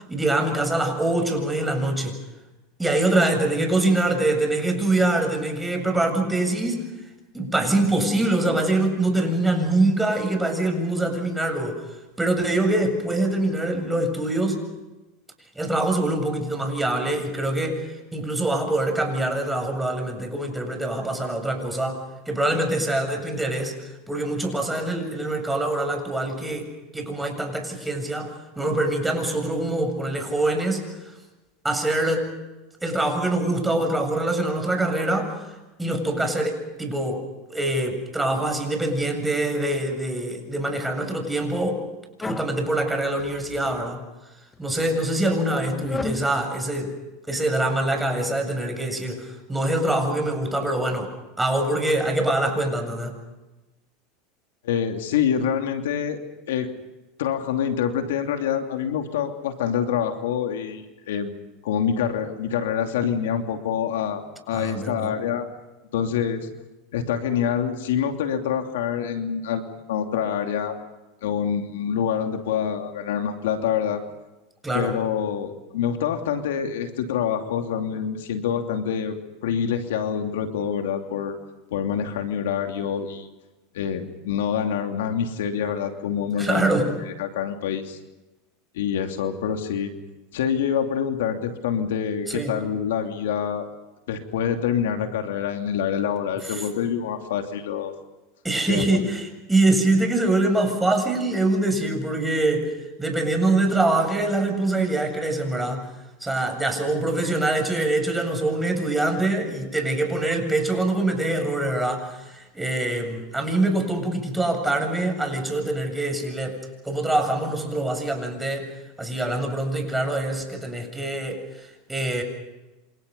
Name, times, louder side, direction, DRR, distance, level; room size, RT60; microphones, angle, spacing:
voice 1, 0.1-2.1 2.8-6.8 7.3-11.8 12.2-14.6 15.6-23.8 24.1-30.9 31.6-32.3 32.8-35.5 35.8-41.8 42.2-44.0 44.6-47.0 47.3-53.2 64.5-65.2 74.6-75.0 86.4-86.9 92.3-92.5 96.5-96.6 98.4-102.7 103.0-105.9 106.2-116.6 116.8-118.7 119.0-122.2, right 2 dB, 10° right, 4 dB, 7.6 m, -24 dB
sound 1, 42.2-42.6 43.2-43.9 44.5-44.9 45.8-46.3, left 3 dB, 15° left, 2.2 m, -33 dB
voice 2, 54.6-56.7 57.2-61.3 61.6-65.5 65.9-66.5 66.9-70.8 71.2-74.0 74.7-79.1 79.4-81.3 81.7-83.3 83.7-86.6 87.1-88.0 88.7-89.9 90.3-93.7 94.1-97.9 98.7-99.0, left 8 dB, 85° left, 5 dB, 2.9 m, -26 dB
28.0 x 28.0 x 5.5 m, 1.1 s
supercardioid pair, 110°, 0 cm